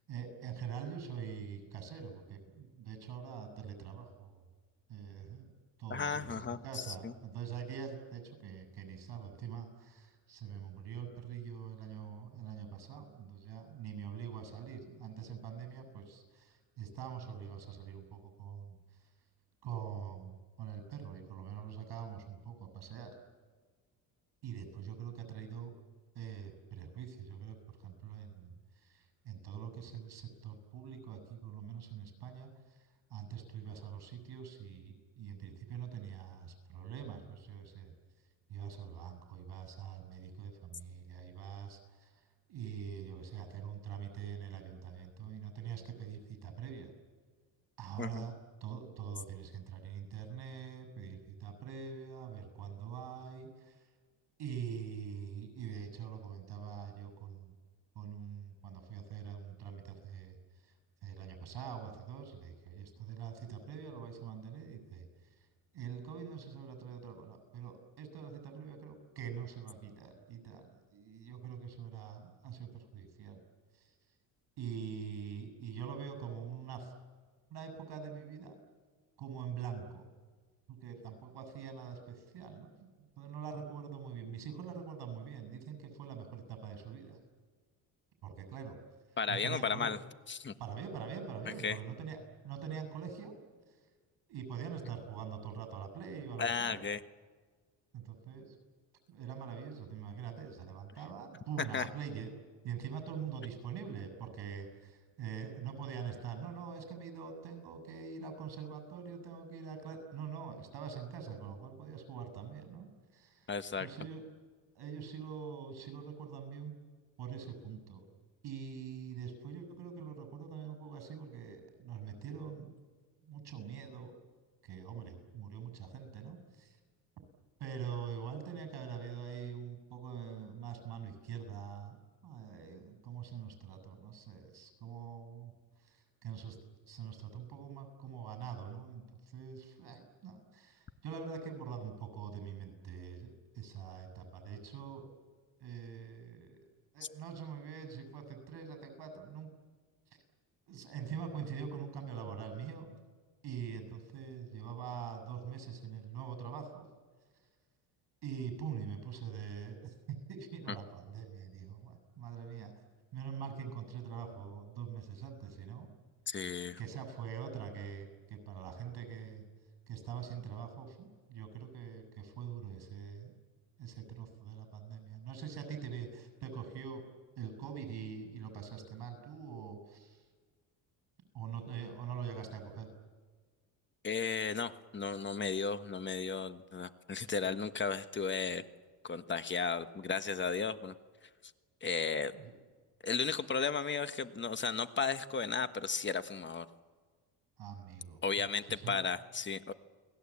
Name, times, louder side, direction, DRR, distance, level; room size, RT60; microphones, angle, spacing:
voice 1, 0.1-4.4 4.9-5.5 5.8-19.1 19.6-23.1 24.4-25.8 26.1-37.9 38.5-46.9 47.8-53.9 54.4-57.6 58.0-60.7 61.0-65.5 65.7-73.4 73.7-74.0 74.6-76.9 77.5-78.5 79.2-80.1 80.7-82.9 83.2-87.2 88.2-88.8 89.1-89.9 90.6-92.2 92.4-93.3 93.7-93.9 94.3-96.8 97.9-98.6 99.1-102.3 102.6-113.5 113.8-114.2 114.7-116.8 117.2-118.0 118.4-122.7 123.2-124.1 124.6-126.8 127.6-132.0 132.2-136.6 136.9-145.2 145.6-146.6 146.9-149.5 150.1-150.2 150.7-152.9 153.4-156.9 157.4-157.5 158.2-162.7 163.1-165.9 166.8-169.4 169.9-173.3 173.8-177.0 177.4-180.3 181.3-182.9 192.3-192.5 197.6-199.0, right 7 dB, 65° right, 8 dB, 7.1 m, -44 dB
voice 2, 5.9-7.1 48.0-48.3 89.2-90.0 90.3-90.5 91.6-91.8 96.4-97.0 101.6-101.9 113.5-113.9 166.3-166.8 184.0-188.6 189.0-190.9 191.8-192.3 193.0-196.7 198.2-199.7, left 5 dB, 25° left, 12 dB, 1.3 m, -34 dB
29.5 x 20.5 x 8.6 m, 1.5 s
cardioid pair, 105°, 42 cm